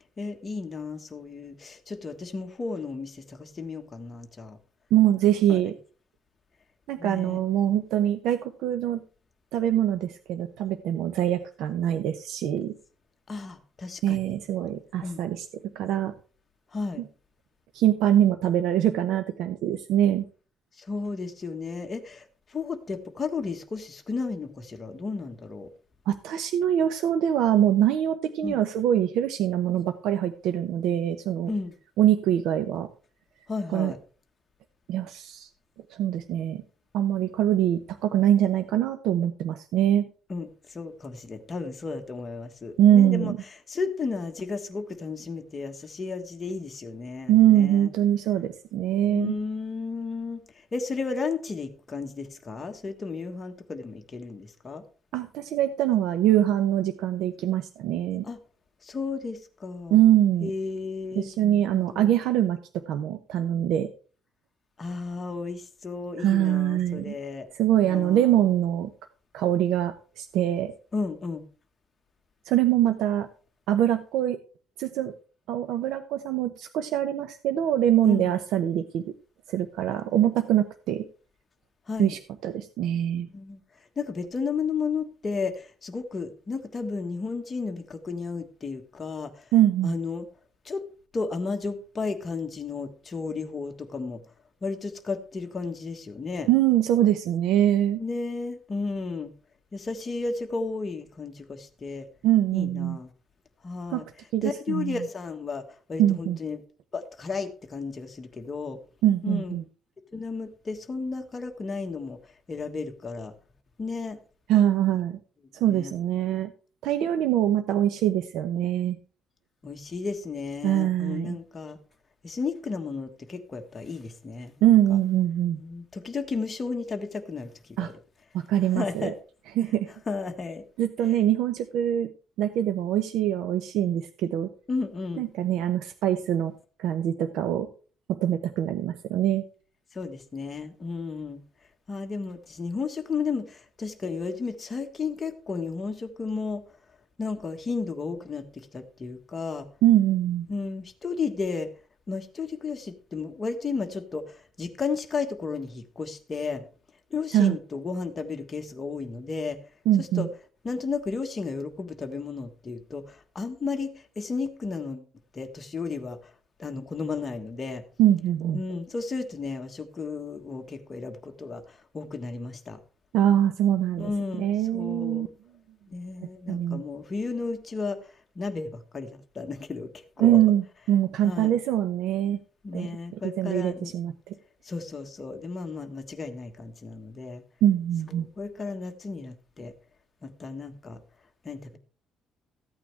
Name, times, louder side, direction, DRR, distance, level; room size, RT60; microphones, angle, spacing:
voice 1, 0.2-4.6 5.5-5.6 7.0-7.4 13.3-14.4 15.0-15.2 16.7-17.0 20.8-25.7 28.4-28.6 31.5-31.7 33.5-34.0 40.3-43.3 43.7-47.9 49.1-54.8 58.2-58.4 58.8-60.0 60.4-62.1 64.8-67.5 67.8-68.4 70.9-71.4 78.0-78.3 81.9-82.1 83.3-89.5 89.8-90.3 90.6-90.8 91.1-94.2 94.6-96.5 98.0-99.3 99.7-102.1 102.5-103.1 103.6-104.0 104.4-106.6 106.9-108.8 109.2-109.6 110.1-112.2 112.5-113.3 113.8-114.2 115.6-115.9 119.6-121.8 122.2-124.7 125.6-127.9 128.7-129.1 130.1-130.6 134.7-135.3 139.9-141.4 141.9-146.6 147.2-149.7 150.5-151.7 152.1-156.7 157.1-159.6 160.0-160.3 160.6-165.0 165.3-166.3 166.6-167.8 168.5-172.8 174.0-174.5 174.7-175.3 175.9-180.4 181.2-181.5 182.6-183.9 184.6-187.4 188.1-189.7 190.2-191.0 191.4-191.8, left 4 dB, 25° left, 4 dB, 1.4 m, -33 dB
voice 2, 4.9-5.7 6.9-9.0 9.5-12.7 14.0-15.4 15.7-16.1 17.7-20.3 26.1-31.5 32.0-32.9 33.7-33.9 34.9-35.5 35.9-36.6 36.9-40.0 42.8-43.4 47.3-49.3 55.1-58.2 59.9-60.5 61.1-63.9 66.2-67.2 67.5-68.9 69.3-70.7 72.5-73.3 73.7-74.4 74.8-75.1 75.5-79.1 79.5-81.0 82.0-83.3 89.5-89.9 96.5-98.0 102.2-103.0 103.9-104.0 104.3-105.0 106.0-106.4 109.0-109.6 114.5-115.2 115.5-116.5 116.8-119.0 120.6-121.4 124.6-125.6 127.8-127.9 128.3-129.1 129.6-129.9 130.8-132.1 132.4-134.5 135.2-136.5 136.8-137.7 138.1-139.4 149.8-150.5 157.3-157.6 159.9-160.3 168.0-168.6 173.1-174.1 174.4-175.3 176.5-176.8 180.2-182.4 182.7-182.9 183.4-184.1 187.6-188.3, right 11 dB, 80° right, 9 dB, 0.8 m, -23 dB
14.5 x 8.8 x 3.4 m, 0.38 s
cardioid pair, 155°, 0 cm